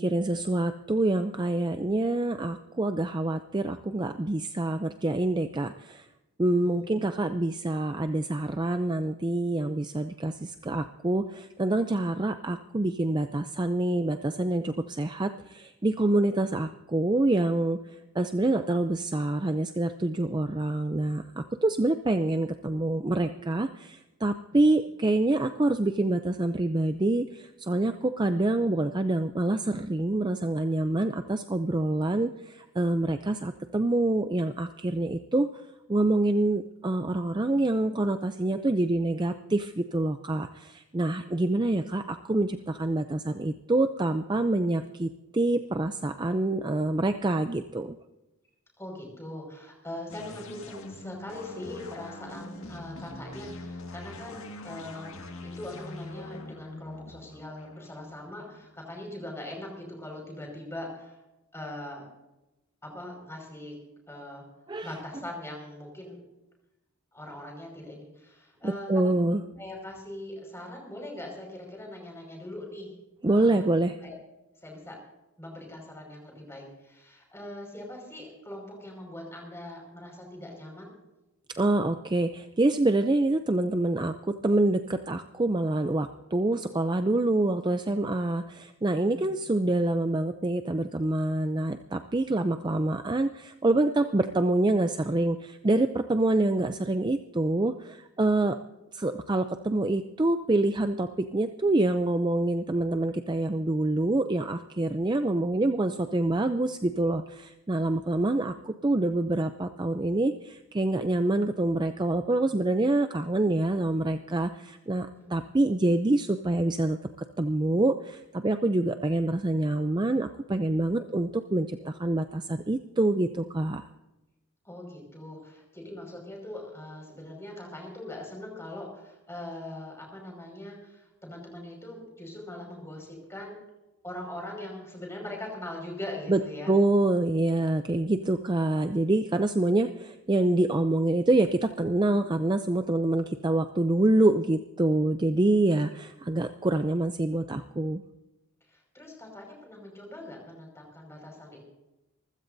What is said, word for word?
mikirin sesuatu yang kayaknya aku agak khawatir aku nggak bisa ngerjain deh, Kak. Mmm, mungkin Kakak bisa ada saran nanti yang bisa dikasih ke aku tentang cara aku bikin batasan nih, batasan yang cukup sehat di komunitas aku yang, eee, sebenarnya nggak terlalu besar, hanya sekitar tujuh orang. Nah, aku tuh sebenarnya pengen ketemu mereka, tapi kayaknya aku harus bikin batasan pribadi, soalnya aku kadang bukan kadang, malah sering merasa nggak nyaman atas obrolan, eee, mereka saat ketemu, yang akhirnya itu ngomongin, eee, orang-orang yang konotasinya tuh jadi negatif gitu loh, Kak. Nah, gimana ya, Kak, aku menciptakan batasan itu tanpa menyakiti perasaan, eee, mereka gitu? Oh gitu, eee, saya mengerti sen sekali sih perasaan, eee, Kakaknya karena kan, eee, itu apa namanya, dengan kelompok sosial yang bersama-sama, Kakaknya juga nggak enak gitu kalau tiba-tiba, eee, apa, ngasih, eee, batasan yang mungkin orang-orangnya tidak ini. Eee, tapi Betul. saya kasih saran boleh nggak saya kira-kira nanya-nanya dulu nih, eee, Boleh boleh. supaya saya bisa memberikan saran yang lebih baik. Eee, siapa sih kelompok yang membuat Anda merasa tidak nyaman? Oh, oke. Jadi sebenarnya ini tuh teman-teman aku, temen deket aku malahan waktu sekolah dulu, waktu S M A. Nah, ini kan sudah lama banget nih kita berteman. Nah, tapi lama-kelamaan walaupun kita bertemunya nggak sering, dari pertemuan yang nggak sering itu, eee, se kalau ketemu itu pilihan topiknya tuh yang ngomongin teman-teman kita yang dulu, yang akhirnya ngomonginnya bukan sesuatu yang bagus gitu loh. Nah, lama-kelamaan aku tuh udah beberapa tahun ini kayak nggak nyaman ketemu mereka, walaupun aku sebenarnya kangen ya sama mereka. Nah, tapi jadi supaya bisa tetap ketemu, tapi aku juga pengen merasa nyaman, aku pengen banget untuk menciptakan batasan itu gitu, Kak. Oh gitu. Jadi maksudnya tuh, eee, sebenarnya Kakaknya tuh nggak seneng kalau, eee, apa namanya, teman-temannya itu justru malah menggosipkan orang-orang yang sebenarnya mereka kenal juga gitu ya? Betul, iya kayak gitu, Kak. Jadi karena semuanya yang diomongin itu ya kita kenal karena semua teman-teman kita waktu dulu gitu. Jadi ya agak kurang nyaman sih buat aku. Terus Kakaknya pernah mencoba nggak menentangkan batasan itu?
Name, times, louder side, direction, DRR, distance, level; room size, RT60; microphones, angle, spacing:
voice 1, 0.0-6.1 6.4-17.8 18.1-35.5 35.9-48.0 64.7-64.9 68.6-69.4 73.2-74.0 81.6-98.6 98.9-117.0 117.4-123.9 136.3-136.4 136.7-148.0, right 2 dB, 20° right, 8 dB, 0.4 m, -26 dB
voice 2, 6.6-7.0 24.5-24.6 48.8-61.2 61.5-62.1 62.8-63.8 64.1-64.4 64.8-66.2 67.1-69.1 69.6-72.9 73.2-73.7 74.0-74.2 74.6-75.0 75.4-80.9 88.9-89.4 115.1-115.5 124.6-133.6 134.0-136.7 143.2-143.5 148.7-151.6, left 1 dB, 10° left, 0 dB, 5.4 m, -41 dB
sound 1, 50.1-59.5, left 2 dB, 65° left, 1.9 m, -43 dB
26.0 x 15.5 x 2.7 m, 0.98 s
head